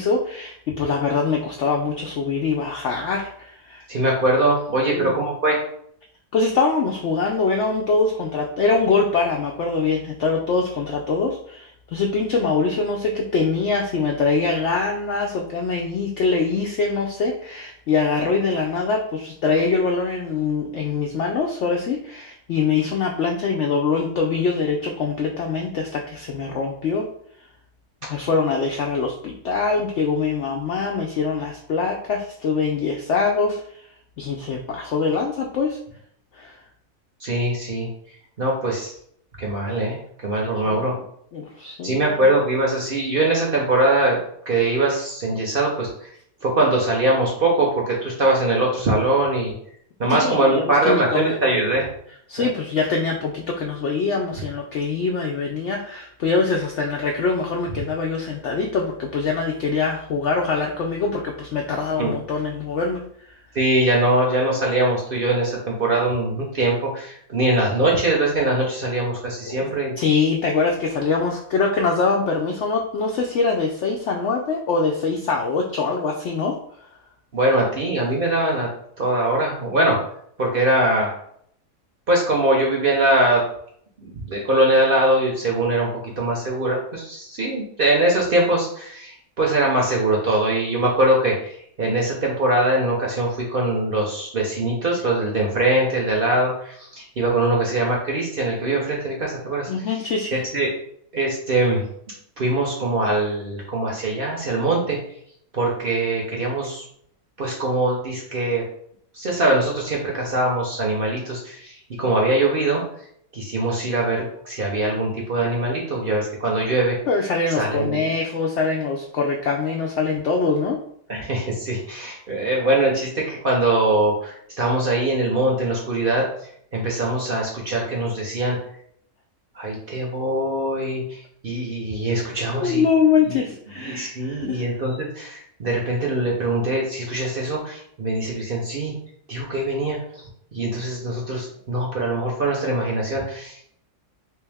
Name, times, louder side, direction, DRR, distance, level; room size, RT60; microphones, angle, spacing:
voice 1, 0.0-3.8 4.8-5.1 6.3-27.1 28.1-33.8 34.2-35.8 36.3-36.6 40.6-41.0 41.3-42.2 50.1-51.4 52.3-63.0 69.5-69.7 70.0-76.6 99.7-100.4 117.1-120.8 132.6-134.6, left 4 dB, 70° left, 1 dB, 0.6 m, -23 dB
voice 2, 3.9-5.6 37.2-37.9 38.4-38.9 39.4-40.9 41.8-44.2 44.5-46.1 46.4-49.5 50.0-51.9 52.4-52.5 62.0-62.1 63.5-69.9 77.3-78.7 79.0-80.0 80.4-81.1 82.1-83.4 84.0-85.9 86.2-99.7 100.3-100.7 101.1-101.8 102.4-105.0 105.5-106.8 107.4-108.6 109.1-112.8 113.3-117.0 117.6-118.0 121.1-126.3 126.7-128.6 129.5-132.8 133.2-133.4 133.8-138.9 139.3-140.0 140.5-143.6, right 1 dB, 45° right, -2 dB, 0.8 m, -22 dB
3.3 x 2.9 x 3.4 m, 0.66 s
omnidirectional pair, 1.7 m